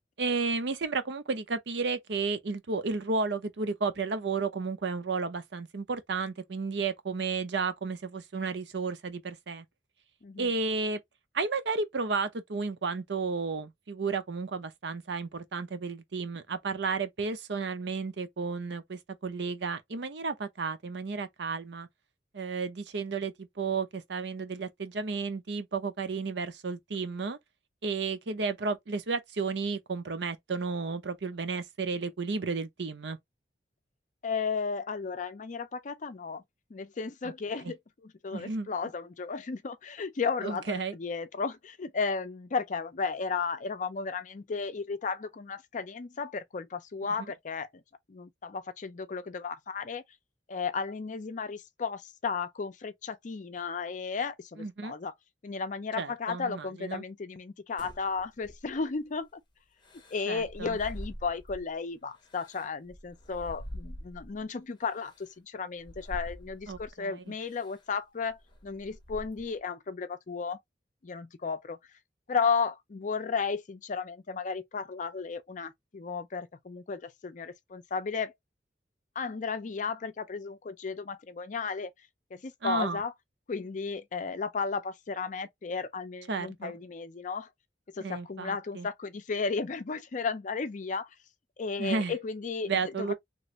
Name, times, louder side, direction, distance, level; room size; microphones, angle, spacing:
voice 1, 0.2-9.6 10.4-11.0 11.3-21.9 22.3-27.4 27.8-33.2 37.2-37.3 37.6-37.7 38.3-38.7 40.4-40.9 54.6-54.9 56.0-57.0 60.3-60.8 66.7-67.2 82.6-83.0 86.3-86.7 88.0-88.9 91.8-92.1 92.7-93.1, right 4 dB, 70° right, 0.6 m, -32 dB
voice 2, 10.2-10.5 34.2-36.4 36.7-47.7 48.1-50.0 50.5-55.1 55.4-59.4 60.1-70.6 71.0-71.8 72.3-78.3 79.2-81.9 82.3-83.1 83.5-87.5 87.9-91.1 91.6-93.1, left 5 dB, 45° left, 0.5 m, -34 dB
sound 1, 57.8-59.0 59.8-61.7 62.2-64.4 65.1-65.2 65.8-66.9 67.5-67.8 68.2-69.6, equal, 25° left, 0.9 m, -45 dB
3.1 x 2.5 x 3.0 m
head